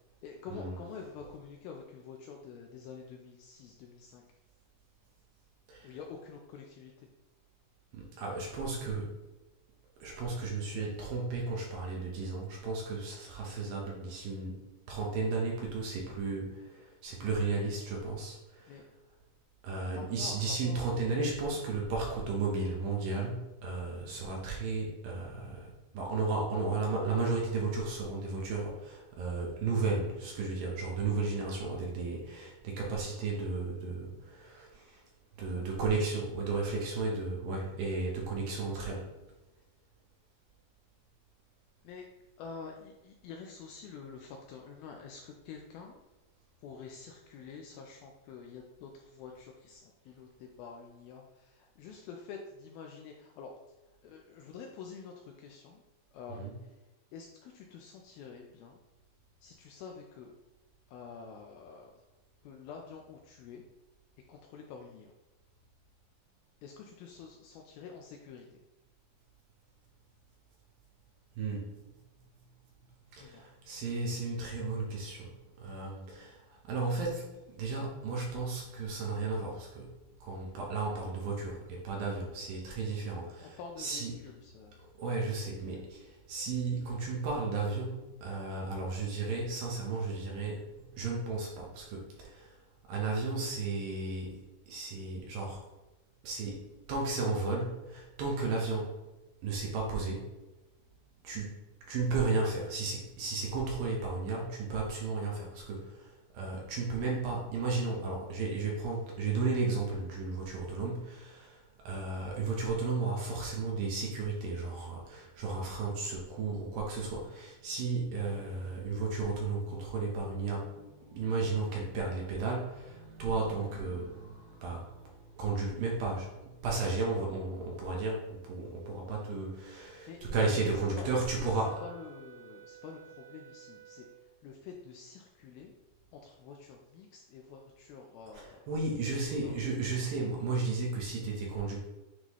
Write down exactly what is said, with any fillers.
Et comment, comment elle va communiquer avec une voiture de- des années deux mille six, deux mille cinq, où il n'y a aucune autre connectivité? Ah, je pense que je pense que je me suis trompé quand je parlais de dix ans. Je pense que ce sera faisable d'ici une trentaine d'années plutôt, c'est plus c'est plus réaliste, je pense. Mais Euh, par ici- rapport, par D'ici une rapport. trentaine d'années, je pense que le parc automobile mondial euh, sera très. Euh, bah, on aura, on aura la, ma- la majorité des voitures seront des voitures euh, nouvelles, ce que je veux dire, genre de nouvelle génération avec des, des capacités de, de, de, de connexion, ouais, de réflexion et de, ouais, et de connexion entre elles. Mais euh, il, il reste aussi le, le facteur humain. Est-ce que quelqu'un pourrait circuler sachant qu'il y a d'autres voitures qui sont pilotées par une I A? Juste le fait d'imaginer. Alors, euh, je voudrais te poser une autre question. Euh, Mhm. Est-ce que tu te sentirais bien si tu savais que, euh, que l'avion où tu es est contrôlé par une I A? Est-ce que tu te so- sentirais en sécurité? Hmm. Dis-moi. C'est, c'est une très bonne question. Euh, alors en fait, déjà, moi je pense que ça n'a rien à voir parce que quand on par- là on parle de voiture et pas d'avion, c'est très différent. On parle de Si, véhicules, ça. ouais, je sais, mais si quand tu me parles d'avion, euh, alors je dirais, sincèrement, je dirais, je ne pense pas parce que un avion c'est, c'est genre, c'est tant que c'est en vol, tant que l'avion ne s'est pas posé, tu, tu ne peux rien faire. Si c'est si c'est contrôlé par une I A, tu ne peux absolument rien faire. Parce que euh, tu ne peux même pas. Imaginons, alors je vais, je vais prendre, j'ai donné l'exemple d'une voiture autonome. Euh, une voiture autonome aura forcément des sécurités, genre, genre un frein de secours ou quoi que ce soit. Si euh, une voiture autonome contrôlée par une I A, imaginons qu'elle perde les pédales, toi, donc, euh, bah, conduite, même pas passager, on, on- on pourra dire, on ne pourra pas te, te Mais qualifier de c'est pas, conducteur, tu c'est pas, c'est pourras. pas le, c'est pas le problème ici. C'est le fait de circuler entre voitures mixtes et voitures euh, Oui, je sais, autonomes. je, je sais. Moi, moi, je disais que si tu étais conducteur.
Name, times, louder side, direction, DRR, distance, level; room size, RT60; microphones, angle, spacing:
voice 1, 0.2-4.3 5.8-7.1 18.7-18.8 20.0-21.3 35.5-36.0 36.4-36.5 41.8-42.1 42.4-46.0 46.6-53.5 54.0-55.8 56.1-56.8 57.1-58.8 59.4-60.3 60.9-61.9 62.4-63.6 64.3-65.1 66.6-68.6 73.2-73.4 83.4-84.8 85.3-85.8 130.1-131.1 131.8-135.7 136.1-138.7 139.3-139.6, left 5 dB, 80° left, 1 dB, 2.2 m, -48 dB
voice 2, 7.9-9.2 10.0-18.8 19.6-35.0 35.4-39.1 56.3-56.5 71.4-71.7 73.1-79.9 80.2-84.2 84.9-92.6 92.9-95.6 96.2-99.0 99.4-100.4 101.2-101.6 101.9-131.8 138.3-141.8, right 3 dB, 70° right, -2 dB, 2.4 m, -34 dB
Wind instrument woodwind instrument, 130.5-134.4, right 12 dB, 90° right, 3.9 m, -53 dB
9.7 x 3.8 x 3.0 m, 1.1 s
omnidirectional pair, 4.8 m